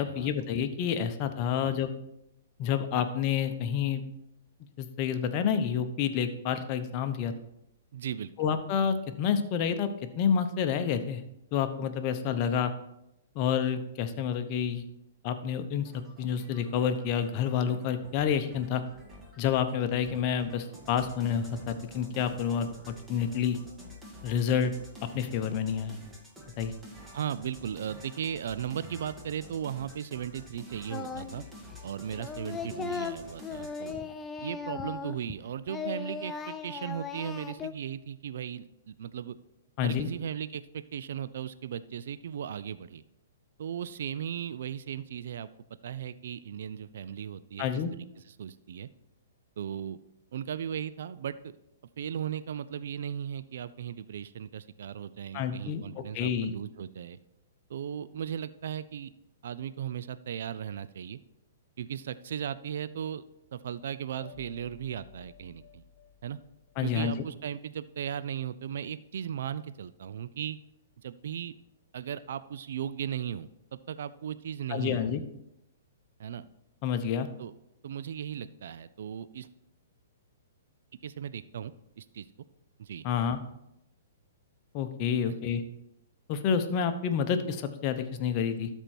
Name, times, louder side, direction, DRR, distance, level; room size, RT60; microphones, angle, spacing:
voice 1, 0.0-1.9 2.6-4.0 4.8-7.3 8.4-9.9 10.2-11.2 11.5-12.7 13.3-14.8 15.2-15.9 16.2-18.8 19.4-23.6 24.2-24.7 25.1-26.0 26.6-26.7 39.8-40.1 47.6-47.9 55.3-56.5 66.8-67.1 74.7-75.2 76.8-77.3 83.0-83.4 84.7-85.6 86.3-88.7, left 7 dB, 40° left, 8 dB, 0.9 m, -29 dB
voice 2, 7.9-8.3 27.1-31.4 31.8-34.1 34.4-39.4 39.8-43.0 43.6-45.5 45.8-47.7 47.9-48.9 49.6-50.0 50.3-51.6 52.0-57.2 57.7-59.1 59.4-61.2 61.8-63.2 63.5-65.8 66.2-66.4 66.8-70.6 71.0-71.5 71.9-75.0 76.2-76.4 77.4-77.5 77.8-79.5 81.0-82.3 82.8-83.1 85.3-85.4, right 9 dB, 65° right, 15 dB, 0.4 m, -37 dB
sound 1, 15.8-33.9, equal, 10° right, 1.9 m, -49 dB
Singing, 30.9-31.5 31.7-35.4 35.7-37.7, left 5 dB, 15° left, 0.6 m, -37 dB
sound 2, 64.2-67.4, left 7 dB, 60° left, 1.3 m, -55 dB
12.5 x 4.5 x 4.4 m, 0.82 s
hypercardioid pair, 130°, 0 cm